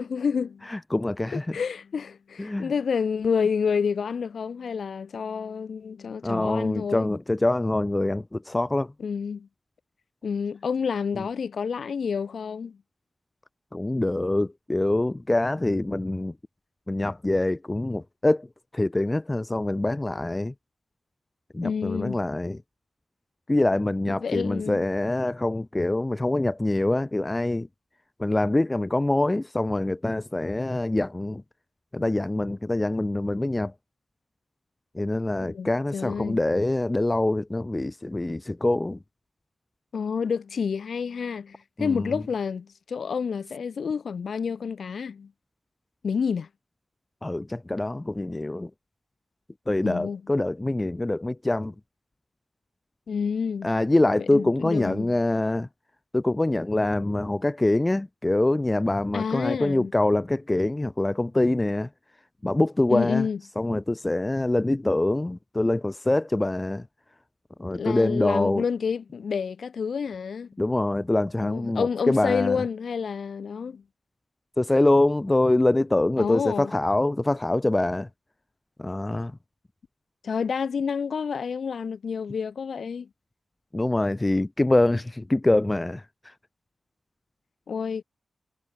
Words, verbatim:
Cũng là cá. Thế thường người người thì có ăn được không? Hay là cho cho Ờ, chó ăn cho thôi? cho chó ăn thôi, người ăn thịt sót lắm. Ừm. Ừm, ông làm Ừ. đó thì có lãi nhiều không? Cũng được, kiểu cá thì mình mình nhập về cũng một ít thì tiện ích hơn, xong mình bán lại, nhập rồi mình bán Ừm, lại. Cứ với lại mình nhập vậy thì mình là- sẽ không, kiểu mình không có nhập nhiều á, kiểu ai mình làm riết là mình có mối, xong rồi người ta sẽ dặn người ta dặn mình người ta dặn mình rồi mình mới nhập, thì nên là cá nó sao không Trời. để để lâu thì nó bị sẽ bị sự cố. Ồ, được chỉ hay ha. Thế một lúc Ừ. là chỗ ông là sẽ giữ khoảng bao nhiêu con cá? Mấy nghìn à? Ừ, chắc cả đó cũng nhiều nhiều, tùy đợt, Ồ. có đợt mấy nghìn, có đợt mấy trăm. Ừm. À, với lại Vậy tôi cũng có được. nhận à, tôi cũng có nhận làm hồ cá kiển á, kiểu nhà bà mà có ai có nhu À. cầu làm cá kiển hoặc là công ty nè, bà book tôi Ừ, qua, ừ. xong rồi tôi sẽ lên ý tưởng, tôi lên concept cho bà, rồi tôi Là đem làm đồ. luôn cái bể các thứ ấy hả? Đúng rồi, tôi làm cho Ồ, hắn một ông cái ông xây bà. luôn hay là đó? Tôi sẽ luôn, tôi lên ý tưởng rồi tôi sẽ phát Ồ, thảo tôi phát thảo cho bà đó. trời, đa di năng quá vậy, ông làm được nhiều việc quá vậy. Đúng rồi, thì kiếm ơn kiếm cơm mà. Ôi,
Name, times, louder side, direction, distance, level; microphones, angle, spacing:
voice 1, 0.0-0.7 1.3-7.1 9.0-9.5 10.2-12.8 21.6-22.2 24.1-24.9 35.4-36.4 39.9-45.3 46.0-46.5 49.8-50.2 53.1-53.7 54.3-55.1 59.1-59.9 62.9-63.4 67.7-70.6 71.4-73.8 76.2-76.7 80.2-83.1 87.7-88.0, left 6 dB, 70° left, 6.9 m, -29 dB
voice 2, 0.7-1.6 2.4-2.7 6.2-8.9 11.1-11.2 13.7-16.3 16.9-18.5 18.7-20.5 21.5-22.6 23.5-27.7 28.2-31.4 31.9-33.7 34.9-39.0 41.8-42.1 47.2-48.7 49.7-51.7 53.6-55.7 56.1-61.9 62.4-63.3 63.6-66.8 67.6-68.6 70.6-72.6 74.6-78.1 78.8-79.4 83.7-86.3, left 2 dB, 15° left, 3.3 m, -25 dB
wide cardioid pair, 155°, 0 cm